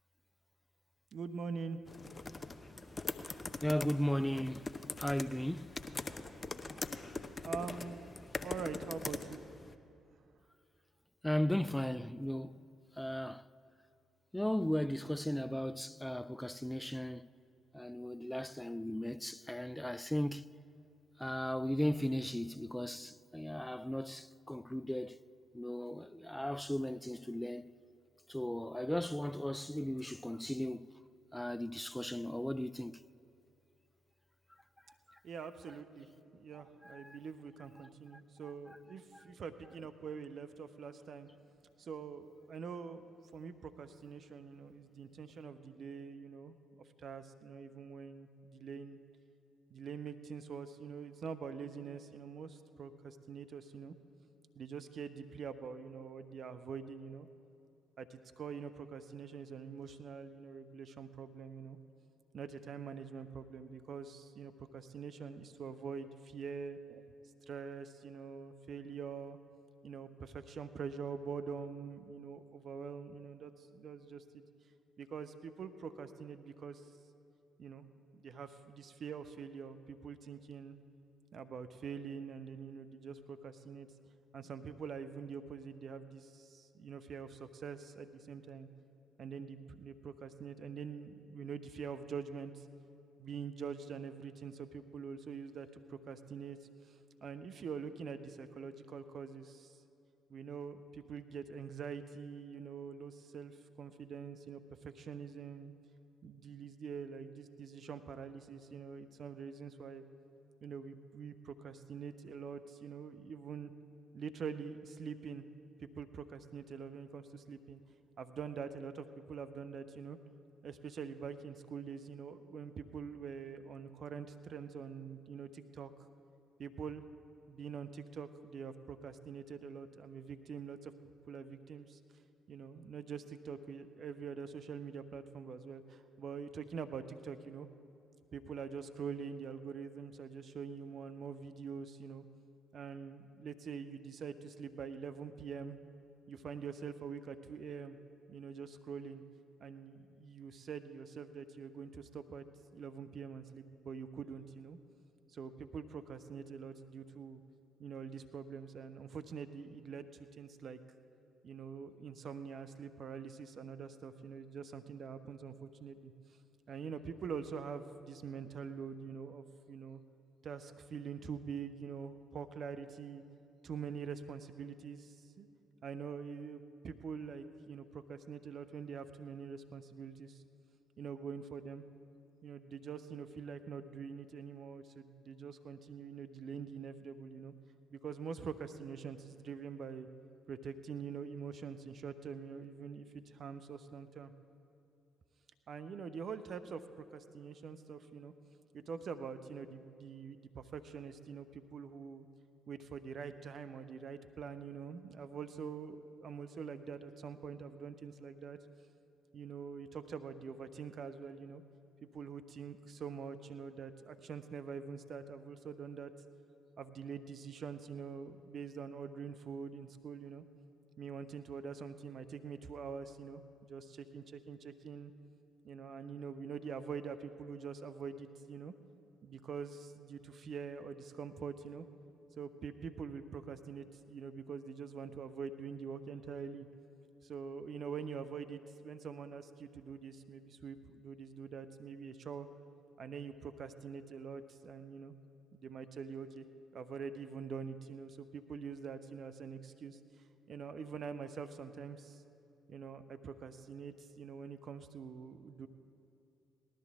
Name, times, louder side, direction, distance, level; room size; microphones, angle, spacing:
voice 1, 1.1-1.8 7.4-9.4 35.2-36.1 36.3-41.3 41.8-43.1 43.3-46.6 47.0-49.0 49.7-53.9 54.6-57.3 58.0-61.8 62.3-67.0 67.5-69.4 69.8-74.4 75.0-76.9 77.6-77.9 78.1-80.8 81.3-83.9 84.3-88.7 89.2-92.7 93.2-96.6 96.8-99.8 100.3-105.7 106.2-110.0 110.6-113.7 114.1-115.5 115.8-117.8 118.2-120.2 120.6-125.9 126.6-127.0 127.5-132.0 132.5-137.7 138.3-142.3 142.7-145.8 146.3-148.0 148.3-149.2 149.6-152.5 152.7-154.8 155.3-157.4 157.8-160.8 161.4-166.1 166.7-170.0 170.4-173.2 173.6-175.5 175.8-180.4 181.0-181.8 182.4-187.5 187.9-190.1 190.5-194.3 195.7-196.8 197.1-198.3 198.7-202.3 202.7-208.6 209.3-211.6 212.0-216.1 216.8-220.4 221.0-225.1 225.6-228.7 229.2-231.9 232.4-236.7 237.2-242.5 243.0-245.1 245.5-246.5 246.7-252.2 252.7-255.7, right 6 dB, 55° right, 0.6 m, -45 dB
sound 1, 1.9-9.8, left 3 dB, 30° left, 0.8 m, -43 dB
voice 2, 3.6-4.7 5.0-5.7 11.2-12.6 13.0-13.4 14.3-17.3 17.7-20.5 21.2-25.2 25.5-27.7 28.3-30.9 31.3-33.0 36.8-37.2, equal, 5° left, 0.3 m, -36 dB
19.0 x 13.0 x 3.5 m
hypercardioid pair, 45°, 0 cm